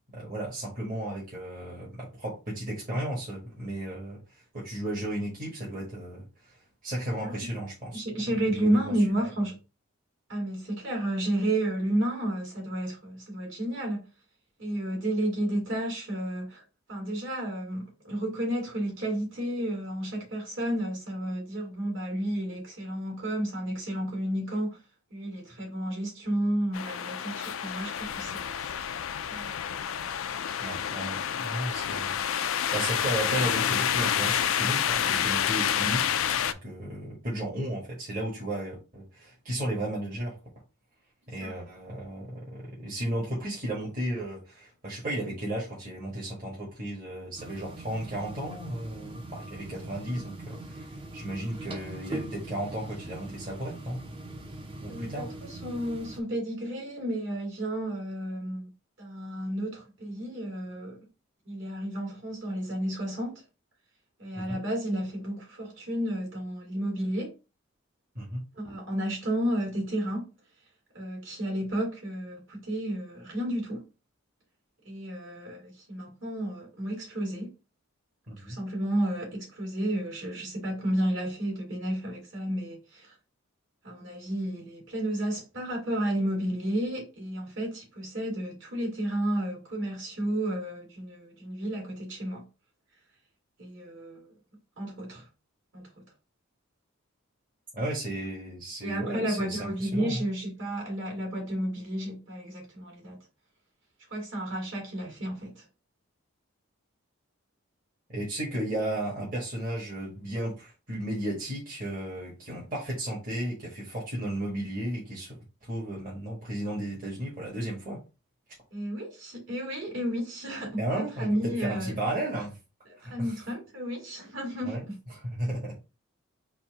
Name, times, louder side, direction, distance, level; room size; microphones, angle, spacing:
voice 1, 0.1-9.3 30.6-36.2 36.4-40.4 41.3-54.0 54.8-55.3 64.3-64.6 68.1-68.4 78.3-78.6 97.7-100.3 108.1-118.0 120.8-122.6 123.0-123.4 124.6-124.8 125.1-125.7, right 1 dB, 40° right, 1.5 m, -34 dB
voice 2, 7.9-9.6 10.3-14.1 14.6-16.6 16.9-24.8 25.1-29.5 41.4-41.5 54.9-58.7 59.0-61.0 61.5-63.4 64.2-67.3 68.6-70.3 70.9-73.8 74.8-77.5 78.4-83.1 83.8-92.4 93.6-94.3 94.8-95.2 95.7-95.9 98.8-103.2 104.1-105.7 118.7-122.0 123.1-125.0, right 1 dB, 60° right, 2.2 m, -32 dB
sound 1, 26.7-36.5, left 9 dB, 70° left, 0.4 m, -29 dB
sound 2, 47.4-56.2, right 2 dB, 25° right, 0.6 m, -41 dB
4.1 x 2.7 x 4.7 m
head